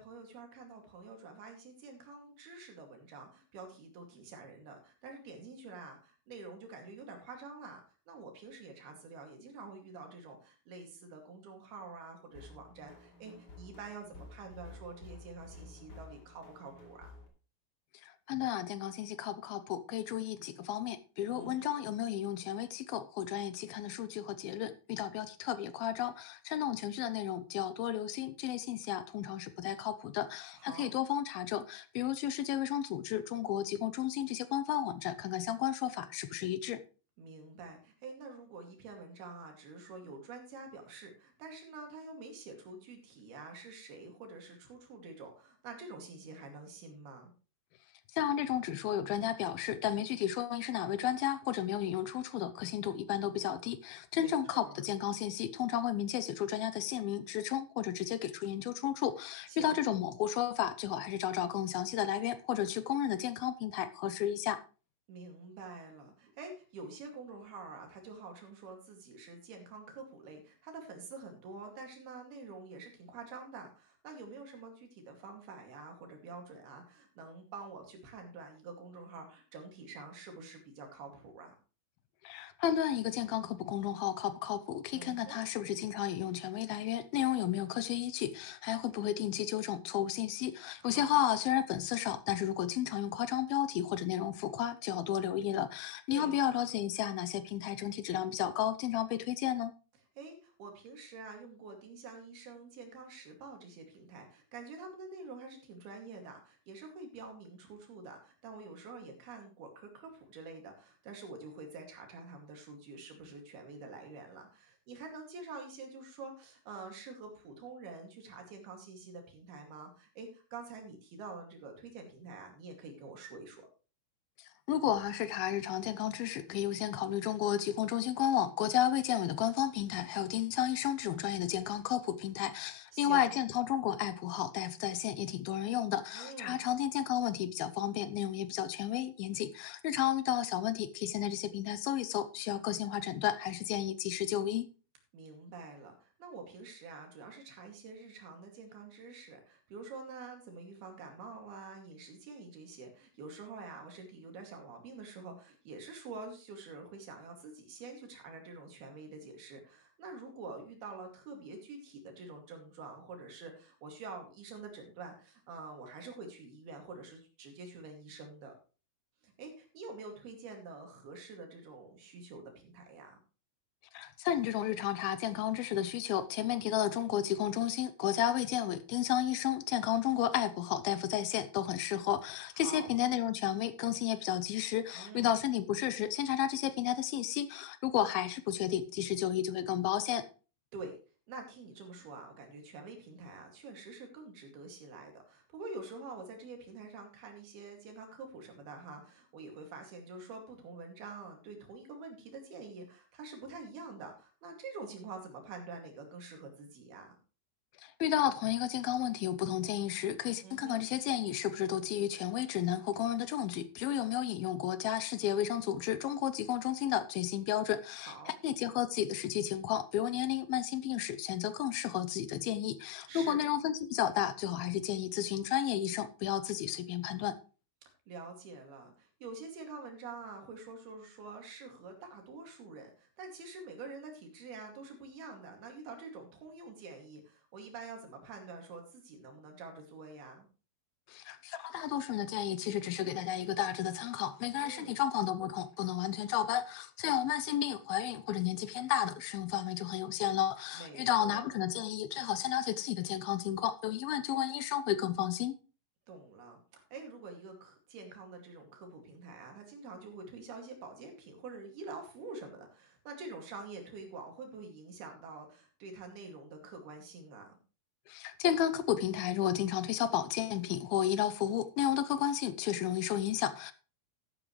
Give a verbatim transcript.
朋友圈看到朋友转发一些健康知识的文章，标题都挺吓人的，但是点进去了啊，内容就感觉有点夸张了。那我平时也查资料，也经常会遇到这种类似的公众号啊，或者是网站。哎，你一般要怎么判断说这些健康信息到底靠不靠谱啊？判断啊健康信息靠不靠谱，可以注意几个方面，比如文章有没有引用权威机构或专业期刊的数据和结论，遇到标题特别夸张、煽动情绪的内容就要多留心，这类信息啊通常是不太靠谱的。还可以多方查证，比如去世界卫生组织、中国疾控中心这些官方网站看看相关说法是不是一致。明白。哎，那如果一篇文章啊，只是说有专家表示，但是呢，他又没写出具体呀、是谁或者是出处这种，那这种信息还能信吗？像这种只说有专家表示，但没具体说明是哪位专家或者没有引用出处的，可信度一般都比较低。真正靠谱的健康信息，通常会明确写出专家的姓名、职称，或者直接给出研究出处。遇到这种模糊说法，最好还是找找更详细的来源，或者去公认的健康平台核实一下。明白了。哎，有些公众号儿啊，他就号称说自己是健康科普类，他的粉丝很多，但是呢，内容也是挺夸张的。那有没有什么具体的方法呀，或者标准啊，能帮我去判断一个公众号儿整体上是不是比较靠谱啊？判断一个健康科普公众号靠不靠谱，可以看看它是不是经常引用权威来源，内容有没有科学依据，还会不会定期纠正错误信息。有些号啊，虽然粉丝少，但是如果经常用夸张标题或者内容浮夸，就要多留意了。你要不对。要了解一下哪些平台整体质量比较高，经常被推荐呢？诶，我平时啊用过丁香医生、健康时报这些平台，感觉他们的内容还是挺专业的，也是会标明出处的。但我有时候也看果壳科普之类的，但是我就会再查查他们的数据是不是权威的来源了。你还能介绍一些就是说，呃，适合普通人去查健康信息的平台吗？诶，刚才你提到的这个推荐平台啊，你也可以跟我说一说。如果还是查日常健康知识，可以优先考虑中国疾控中心官网、国家卫健委的官方平台，还有丁香医生这种专业的健康科普平台。另外，行。健康中国 A P P 号大夫在线也挺多人用的，查嗯。常见健康问题比较方便，内容也比较权威严谨。日常遇到小问题，可以先在这些平台搜一搜，需要个性化诊断，还是建议及时就医。明白了。那我平时啊，主要是查一些日常的健康知识，比如说呢，怎么预防感冒啊，饮食建议这些。有时候呀，我身体有点小毛病的时候，也是说，就是会想要自己先去查查这种权威的解释。那如果遇到了特别具体的这种症状，或者是我需要医生的诊断，嗯、我还是会去医院，或者是直接去问医生的。哎，你有没有推荐的合适的这种需求的平台呀？像你这种日常查健康知识的需求，前面提到的中国疾控中心、国家卫健委、丁香医生、健康中国 A P P 号大夫在线都很适合。这些平好。台内容权威，更新也比较及时。遇到嗯。身体不适时，先查查这些平台的信息，如果还是不确定，及时就医就会更保险。对，那听你这么说啊，我感觉权威平台啊，确实是更值得信赖的。不过有时候啊我在这些平台上看一些健康科普什么的哈，我也会发现，就是说不同文章啊对同一个问题的建议，它是不太一样的。那这种情况怎么判断哪个更适合自己呀？遇到同一个健康问题有不同建议时，可以先看看这嗯哼。些建议是不是都基于权威指南或公认的证据，比如有没有引用国家世界卫生组织、中国疾控中心的最新标准，还可好。以结合自己的实际情况，比如年龄、慢性病史，选择更适合自己的建议。如果内是。容分歧比较大，最好还是建议咨询专业医生，不要自己随便判断。了解了，有些健康文章啊，会说说说适合大多数人，但其实每个人的体质呀都是不一样的。那遇到这种通用建议，我一般要怎么判断说自己能不能照着做呀？适合大多数人的建议其实只是给大家一个大致的参考，每个人身体嗯。状况都不同，不能完全照搬。像有慢性病、怀孕或者年纪偏大的，适用范围就很有限了。遇到拿不没错儿。准的建议，最好先了解自己的健康情况，有疑问就问医生会更放心。懂了。哎，如果一个科健康的这种科普平台啊，它经常就会推销一些保健品或者是医疗服务什么的，那这种商业推广会不会影响到对它内容的客观性啊？健康科普平台如果经常推销保健品或医疗服务，内容的客观性确实容易受影响。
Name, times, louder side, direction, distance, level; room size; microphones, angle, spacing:
voice 1, 0.0-7.8 8.1-17.1 21.3-21.7 30.6-30.9 37.2-47.3 54.1-54.9 59.5-59.8 65.1-81.5 84.9-85.4 90.8-91.2 96.1-96.7 100.2-123.7 132.9-133.3 136.1-136.7 145.1-168.5 169.2-173.2 182.5-182.9 184.9-185.4 190.7-190.9 191.3-207.2 210.4-210.8 218.0-218.3 223.1-223.4 228.1-240.5 244.6-245.0 250.7-251.5 256.1-267.6, right 3 dB, 85° right, 4.4 m, -47 dB
sound 1, 12.3-17.3, left 3 dB, 30° left, 2.9 m, -52 dB
voice 2, 18.0-36.8 48.1-64.6 82.2-99.7 124.7-144.7 173.9-190.2 207.8-227.4 241.1-255.5 268.1-273.7, left 12 dB, 80° left, 2.6 m, -32 dB
12.5 x 11.5 x 3.2 m
omnidirectional pair, 4.3 m